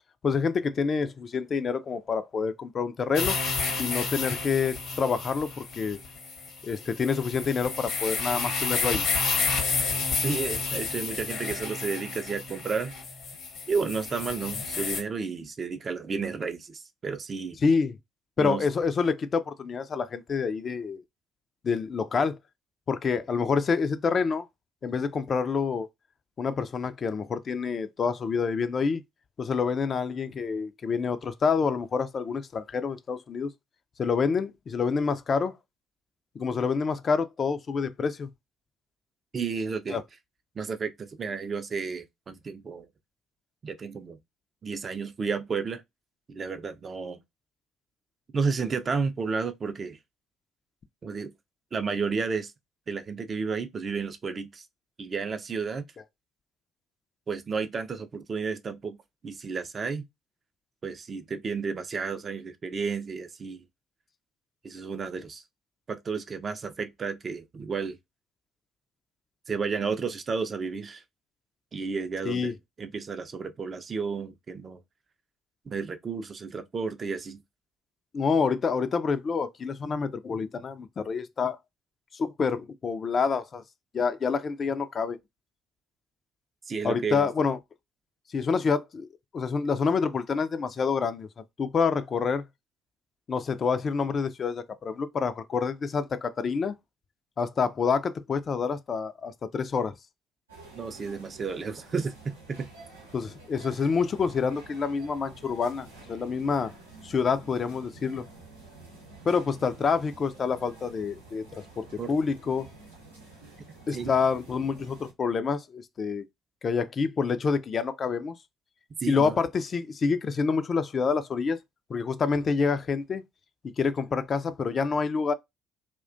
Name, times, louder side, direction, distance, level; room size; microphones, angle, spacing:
voice 1, 0.2-3.4 3.8-6.0 6.6-9.0 17.6-17.9 18.4-21.0 21.6-22.4 22.9-24.5 24.8-25.9 26.4-29.0 29.4-33.5 34.0-35.6 36.4-38.3 39.9-40.0 72.3-72.5 78.1-81.6 82.1-83.6 83.9-85.2 86.8-87.6 88.3-89.1 89.3-91.3 91.6-92.4 93.3-96.7 97.4-99.9 103.1-106.7 107.0-108.3 109.2-112.7 113.9-116.3 116.6-118.4 119.1-121.6 121.9-123.2 123.6-125.3, left 5 dB, 40° left, 0.3 m, -27 dB
sound 1, 3.1-15.0, left 4 dB, 60° left, 0.7 m, -30 dB
voice 2, 10.2-12.9 13.7-17.6 18.4-18.6 39.3-40.0 40.6-42.9 43.6-44.2 44.6-45.8 46.3-47.2 48.3-50.0 51.0-51.3 51.7-52.5 52.9-54.6 55.0-55.9 57.3-59.0 59.2-60.0 60.8-63.6 64.6-65.4 65.9-68.0 69.5-71.0 71.7-74.8 75.7-77.4 86.7-87.3 100.7-102.7 112.0-112.1 113.9-114.1 119.0-119.4, right 5 dB, 35° right, 0.4 m, -32 dB
sound 2, 100.5-115.1, right 3 dB, 90° right, 0.7 m, -49 dB
2.3 x 2.1 x 2.4 m
figure-of-eight pair, 50°, 0 cm